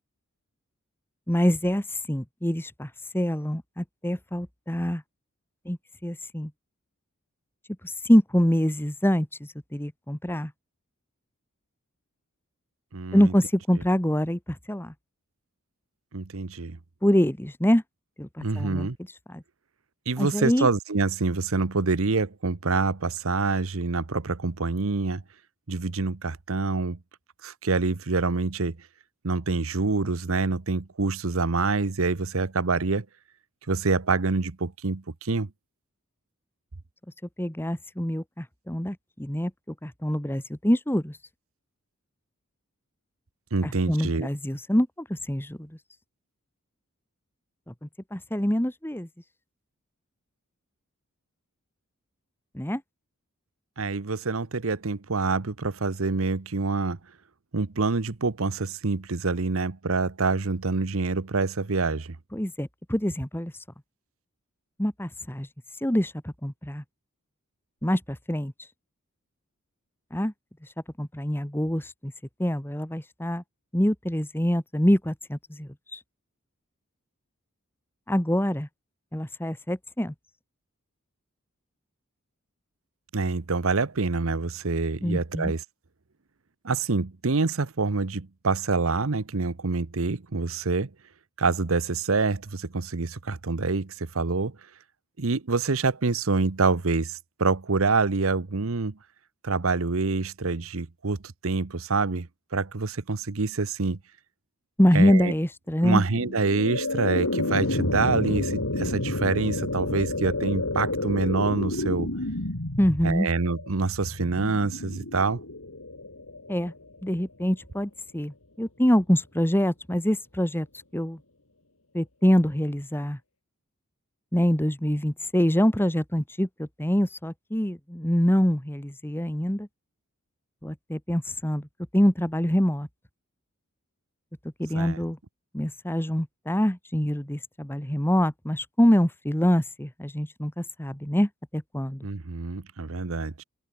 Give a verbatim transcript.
Mas é assim, eles parcelam até faltar tem que ser assim tipo cinco meses antes eu teria que comprar. Eu Hum, não consigo entendi. comprar agora e parcelar. Entendi. Por eles, né, pelo parcelamento Uhum. que eles fazem. E Mas você aí sozinha, assim, você não poderia comprar a passagem na própria companhia, dividir no cartão, que ali geralmente não tem juros, né, não tem custos a mais, e aí você acabaria que você ia pagando de pouquinho em pouquinho? Só se eu pegasse o meu cartão daqui, né, porque o cartão no Brasil tem juros. Cartão no Entendi. Brasil você não compra sem juros. Só quando você parcela em menos vezes. Né. Aí você não teria tempo hábil para fazer meio que uma um plano de poupança simples ali, né, pra estar juntando dinheiro para essa viagem. Pois é, porque, por exemplo, olha só, uma passagem, se eu deixar para comprar mais para frente tá, se eu deixar para comprar em agosto, em setembro, ela vai estar mil e trezentos a mil e quatrocentos euros. Agora, ela sai a setecentos. É, então vale a pena, né, você ir Uhum. atrás. Assim, tem essa forma de parcelar, né, que nem eu comentei com você, caso desse certo, você conseguisse o cartão daí que você falou. E você já pensou em talvez procurar ali algum trabalho extra de curto tempo, sabe, para que você conseguisse, assim, Uma eh, renda extra, uma né. renda extra, eh, que vai te dar ali esse essa diferença, talvez que ia ter impacto menor no seu, Uhum. eh, no nas suas finanças e tal? É, de repente pode ser. Eu tenho alguns projetos, mas esses projetos que eu pretendo realizar né, em dois mil e vinte e seis, já é um projeto antigo que eu tenho, só que não realizei ainda. Estou até pensando, eu tenho um trabalho remoto. Eu estou querendo Certo. começar a juntar dinheiro desse trabalho remoto, mas como é um freelancer, a gente nunca sabe, né, até quando. Uhum, é verdade.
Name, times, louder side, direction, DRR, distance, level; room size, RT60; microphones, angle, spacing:
voice 1, 1.3-1.8 2.1-2.9 3.1-5.0 5.7-6.5 8.1-9.3 9.7-10.5 13.1-14.4 14.7-14.9 17.0-17.8 18.2-18.9 19.3-19.4 20.2-20.7 37.4-39.5 39.8-41.1 43.6-44.9 45.3-45.7 47.7-47.8 48.1-49.1 52.6-52.8 62.3-63.5 64.8-65.5 65.8-66.8 67.8-68.0 68.3-68.5 70.1-70.3 71.0-72.1 72.4-73.4 73.7-76.0 78.1-78.7 79.1-80.1 85.0-85.5 104.8-106.0 112.8-113.3 116.5-116.7 117.0-120.7 120.9-121.2 121.9-123.2 124.3-129.7 130.6-131.7 131.9-132.9 134.6-135.2 135.5-142.1, equal, 10° left, 1.7 m, -25 dB
voice 2, 12.9-13.3 16.1-16.8 18.4-19.0 20.1-25.2 25.7-27.0 27.4-28.8 29.2-33.0 33.7-35.5 43.5-44.3 53.8-57.0 57.5-62.2 83.1-85.6 86.6-90.9 91.4-94.5 95.2-98.9 99.4-101.2 101.4-102.3 102.5-104.0 104.9-105.3 105.8-112.1 113.0-115.4 134.7-135.0 142.0-143.4, right 3 dB, 65° right, 0.9 m, -26 dB
sound 1, 106.1-117.2, left 2 dB, 75° left, 3.2 m, -30 dB
open air
head